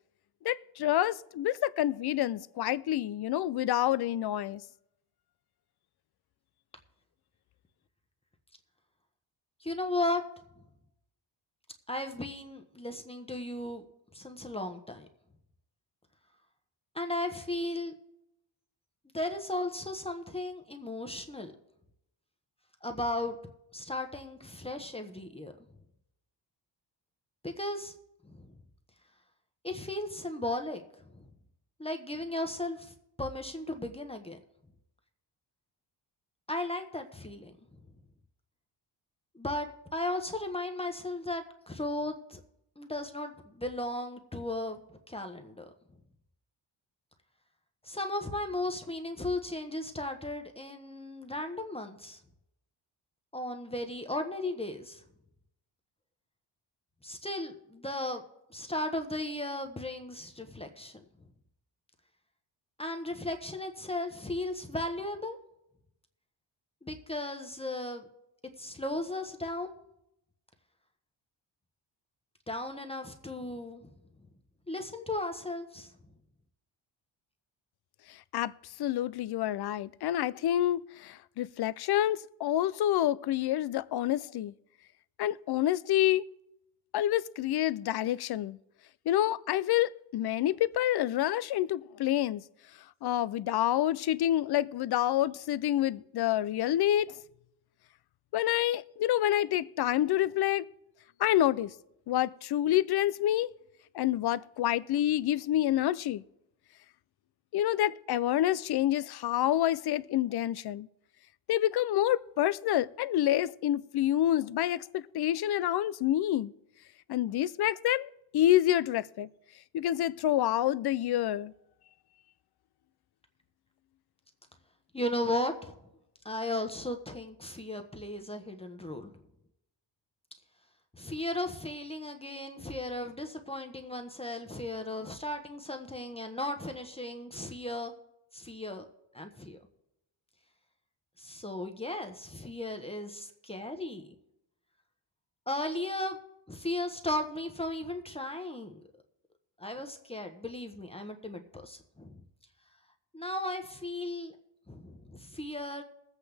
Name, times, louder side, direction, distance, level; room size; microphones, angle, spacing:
voice 1, 0.4-4.6 78.1-78.5 78.8-84.5 85.2-86.2 86.9-88.6 89.1-92.4 93.0-97.1 98.3-100.7 101.2-101.7 102.1-103.5 103.9-106.2 107.5-110.9 111.5-116.5 117.1-119.3 119.7-121.5, left 12 dB, 55° left, 0.5 m, -28 dB
voice 2, 9.6-10.2 11.9-13.8 14.1-15.1 16.9-18.0 19.1-21.5 22.8-23.4 23.7-25.5 27.4-28.0 28.2-28.5 29.6-30.8 31.1-31.2 31.8-34.4 36.5-37.5 39.3-42.4 42.8-44.8 45.1-45.7 47.8-52.2 53.3-55.0 57.0-58.2 58.5-61.0 62.8-65.4 66.8-68.1 68.6-69.7 72.5-73.9 74.7-75.9 124.9-125.7 126.2-129.1 130.9-137.9 138.3-138.8 139.1-139.6 141.2-144.1 145.5-146.2 146.5-148.8 149.6-152.2 153.1-154.4 154.7-155.8, left 1 dB, 10° left, 1.1 m, -36 dB
20.5 x 8.1 x 3.4 m
cardioid pair, 95°, 46 cm